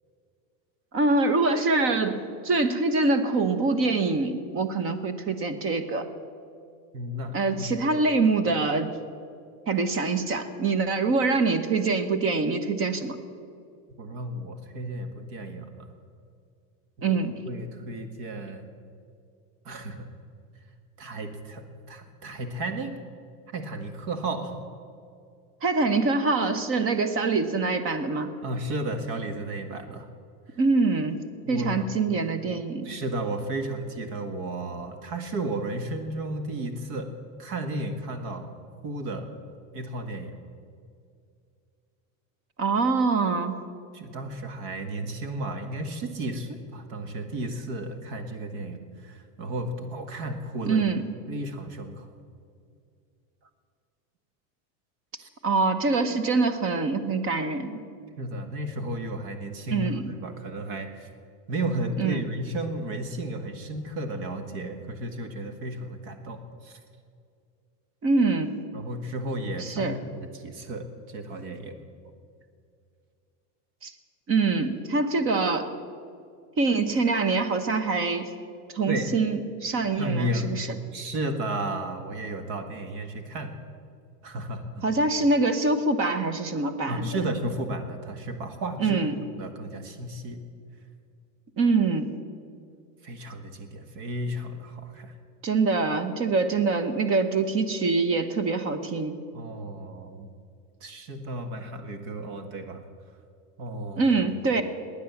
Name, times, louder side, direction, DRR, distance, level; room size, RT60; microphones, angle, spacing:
voice 1, 0.9-6.1 7.3-8.9 9.7-13.2 17.0-17.4 25.6-28.3 30.6-31.2 31.5-32.9 42.6-43.6 50.7-51.0 55.4-57.8 59.7-60.1 62.0-62.2 68.0-68.6 69.6-70.0 73.8-73.9 74.3-75.7 76.6-78.3 78.7-80.8 84.8-87.1 88.8-89.1 91.6-92.1 95.4-99.2 104.0-104.6, right 3 dB, 25° right, 10 dB, 1.0 m, -24 dB
voice 2, 6.9-7.8 14.0-15.9 17.0-17.2 17.4-18.7 19.6-20.1 21.0-22.9 23.5-24.6 28.4-30.1 31.4-31.8 32.8-37.1 37.4-38.5 38.8-39.3 39.7-40.4 43.9-50.8 51.3-52.1 55.2-55.3 58.2-61.1 61.5-66.8 68.7-71.7 78.9-79.0 80.0-80.5 80.9-83.6 84.2-84.8 86.9-89.0 89.4-90.4 93.0-95.1 99.3-100.3 100.8-102.9 103.6-104.1, right 1 dB, 50° right, 7 dB, 1.8 m, -33 dB
20.0 x 9.3 x 7.1 m, 2.3 s
supercardioid pair, 150°, 49 cm